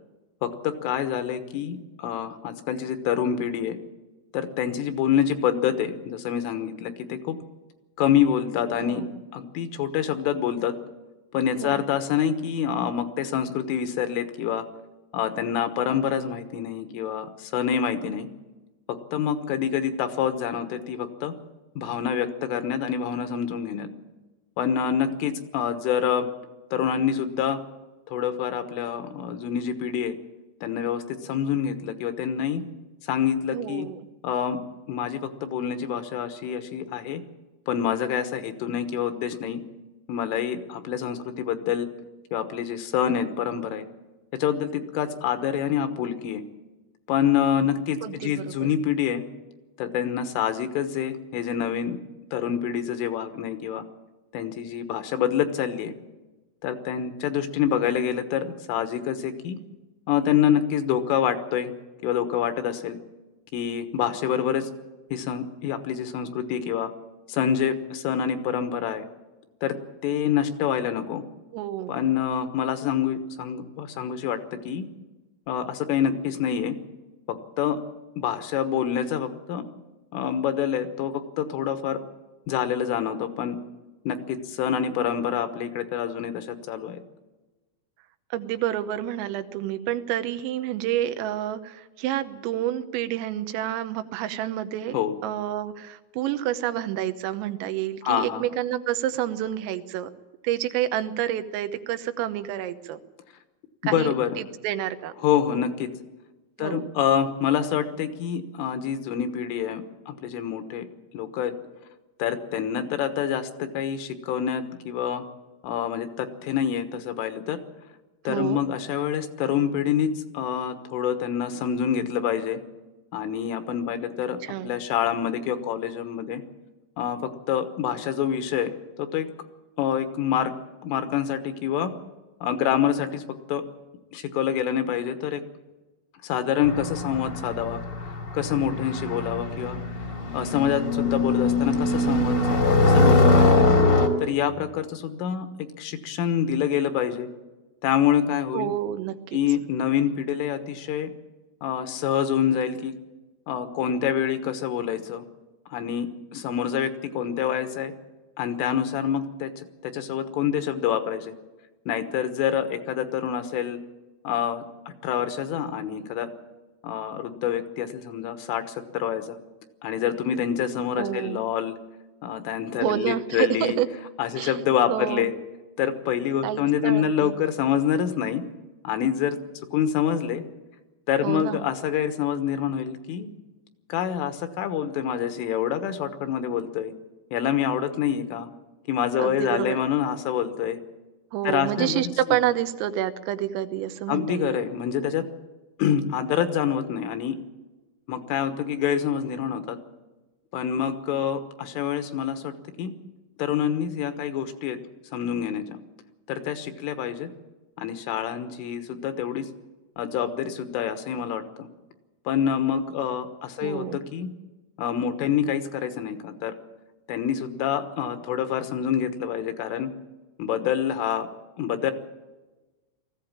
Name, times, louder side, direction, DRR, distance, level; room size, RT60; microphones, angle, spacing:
voice 1, 0.4-3.8 4.3-7.4 8.0-9.1 9.3-10.8 11.3-14.7 15.1-18.3 18.9-21.4 21.8-23.9 24.6-26.3 26.7-27.6 28.1-30.2 30.6-32.6 33.0-33.9 34.2-34.6 34.9-37.2 37.7-39.6 40.1-41.9 42.3-43.9 44.3-46.4 47.1-49.2 49.8-52.0 52.3-53.8 54.3-55.9 56.6-59.6 60.1-61.7 62.0-63.0 63.5-64.7 65.1-66.9 67.3-69.1 69.6-69.8 70.0-71.2 71.9-74.4 74.7-74.9 75.5-76.8 77.3-77.8 78.2-79.7 80.1-82.0 82.5-83.6 84.1-87.0 94.9-95.2 98.0-98.4 103.8-104.3 105.2-105.9 106.6-110.9 111.1-111.5 112.2-115.2 115.6-117.6 118.3-122.6 123.1-126.4 127.0-129.3 129.8-130.5 130.8-131.9 132.4-133.2 133.5-133.7 134.1-135.4 136.2-137.8 138.3-139.8 140.3-143.7 144.2-145.5 145.8-147.3 147.8-148.7 149.3-151.1 151.6-152.9 153.5-155.3 155.7-156.1 156.3-157.9 158.4-159.5 159.8-161.3 161.9-163.8 164.3-166.3 166.8-169.4 169.8-171.8 172.2-173.8 174.2-175.3 175.8-178.4 178.9-179.4 179.7-180.5 181.1-183.3 183.9-186.9 187.3-188.5 188.9-190.8 191.5-192.1 194.1-195.3 195.8-197.4 198.1-199.8 200.5-202.9 203.4-204.8 205.1-205.8 206.3-207.3 207.8-209.5 210.0-211.7 212.3-214.3 214.8-216.5 217.1-219.9 220.4-221.3 221.6-221.9, left 9 dB, 80° left, 8 dB, 3.6 m, -26 dB
voice 2, 33.5-34.1 48.0-48.7 71.5-72.0 88.3-95.0 95.2-100.1 100.4-103.0 103.9-105.1 105.5-105.7 106.6-106.8 118.3-118.6 124.4-124.7 148.5-149.4 171.0-171.4 172.8-173.9 174.4-174.6 174.9-175.3 176.4-177.3 181.2-181.6 189.2-189.8 191.3-194.7 213.6-214.0, right 12 dB, 90° right, 10 dB, 3.6 m, -28 dB
sound 1, 136.6-144.1, left 2 dB, 45° left, 1.4 m, -22 dB
20.0 x 15.0 x 8.9 m, 1.1 s
omnidirectional pair, 5.9 m